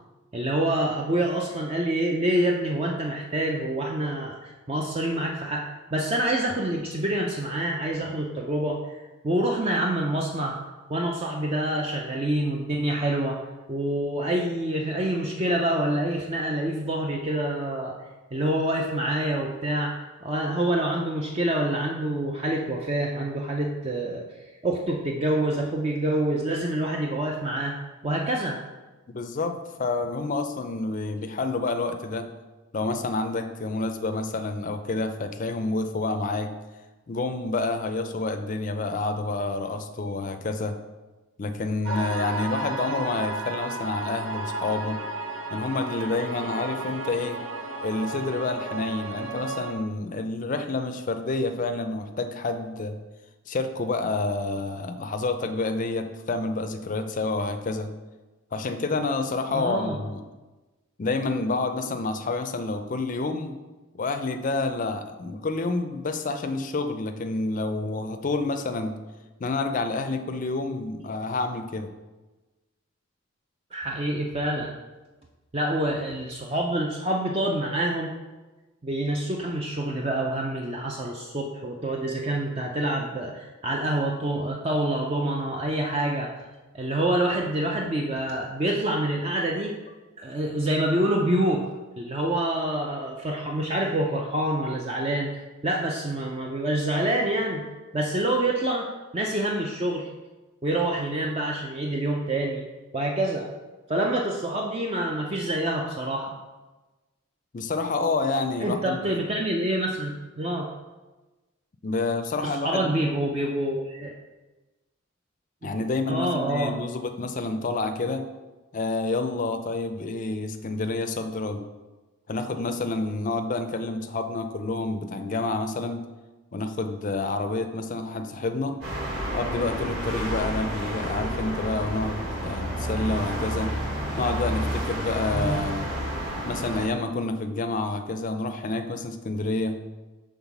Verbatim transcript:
اللي هو ابويا اصلا قال لي ايه، ليه يا ابني هو انت محتاج، هو احنا مقصرين معاك في حق؟ بس انا عايز اخد الاكسبيرينس معاه، عايز اخد التجربه. ورحنا يا عم المصنع، وانا وصاحبي ده شغالين والدنيا حلوه. واي اي مشكله بقى ولا اي خناقه الاقيه في ظهري كده، اللي هو واقف معايا وبتاع. هو لو عنده مشكله ولا عنده حاله وفاه، عنده حاله آه، اخته بتتجوز، اخوه بيتجوز، لازم الواحد يبقى واقف معاه، وهكذا. بالظبط، فهم اصلا بي- بيحلوا بقى الوقت ده. لو مثلا عندك مناسبة مثلا او كده، فتلاقيهم وقفوا بقى معاك، جم بقى هيصوا بقى الدنيا بقى، قعدوا بقى رقصتوا وهكذا. لكن آه، يعني الواحد عمره ما يتخلى مثلا عن اهله واصحابه، ان هم اللي دايما عارف انت ايه، الصدر بقى الحنين. يعني انت مثلا الرحلة مش فردية فعلا، ومحتاج حد تشاركه بقى لحظاتك بقى ديت، تعمل بقى ذكريات سوا وهكذا. عشان كده انا صراحة اه. دايما بقعد مثلا مع اصحابي مثلا لو كل يوم، واهلي ده لا كل يوم بس عشان الشغل. لكن لو هطول مثلا ان انا ارجع لاهلي كل يوم، آه، هعمل كده. حقيقي فعلا. لا، والصحاب الصحاب بتقعد معاهم، بينسوك هم الشغل بقى وهم اللي حصل الصبح، وتقعد اذا كان انت هتلعب على القهوه، طو- طاوله، دومنه، اي حاجه. اللي هو الواحد الواحد بيبقى بيطلع من القعده دي آه، زي ما بيقولوا بيور، اللي هو فرحان، مش عارف هو فرحان ولا زعلان. لا بس ما, ما بيبقاش زعلان يعني، بس اللي هو بيطلع ناسي هم الشغل، ويروح ينام بقى عشان يعيد اليوم تاني، وهكذا. فلمة الصحاب دي ما ما فيش زيها بصراحة. بصراحة اه يعني انت الواحد، بت- بتعمل ايه مثلا؟ اه. بصراحة اصحابك الواحد بيبقوا بيبقوا يعني دايما مثلا اه ايه اه. نظبط مثلا طالعة كده، آه يلا طيب ايه اسكندرية صد رد. فناخد مثلا نقعد بقى نكلم صحابنا كلهم بتاع الجامعة مثلا، وناخد آه، عربية مثلا حد صاحبنا، نقضي بقى طول الطريق بقى نجري بقى عارف انت بقى، ونقعد آه، نتسلى وهكذا. نقعد بقى نفتكر بقى مثلا أيام ما كنا في الجامعة وهكذا، نروح هناك مثلا اسكندرية.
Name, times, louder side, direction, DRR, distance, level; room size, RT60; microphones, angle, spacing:
voice 1, 0.3-10.6 10.9-13.4 13.7-17.9 18.3-19.9 20.2-24.2 24.6-27.8 28.0-28.6 59.5-60.0 73.7-74.7 75.5-78.1 78.8-86.3 86.7-89.7 90.2-91.7 92.0-95.3 95.6-97.6 97.9-100.1 100.6-102.6 102.9-103.5 103.9-106.3 108.6-110.7 112.4-114.1 115.6-115.8 116.1-116.8 135.3-135.7, right 1 dB, 30° right, 0 dB, 0.4 m, -27 dB
voice 2, 29.1-32.3 32.7-36.5 37.1-40.7 41.4-45.0 45.5-47.4 47.8-53.0 53.5-57.9 58.5-60.2 61.0-63.6 63.9-68.9 69.4-71.9 107.5-109.1 111.8-112.9 115.6-118.2 118.7-121.6 122.3-126.1 126.5-128.8 129.3-133.7 134.2-135.9 136.4-139.8, left 3 dB, 40° left, 7 dB, 0.4 m, -28 dB
sound 1, 41.9-49.7, right 2 dB, 80° right, 0.8 m, -33 dB
A Tunnel away from main street (Müllerstraße), 128.8-136.9, equal, 50° right, 2.1 m, -30 dB
5.6 x 3.6 x 5.9 m, 1.2 s
head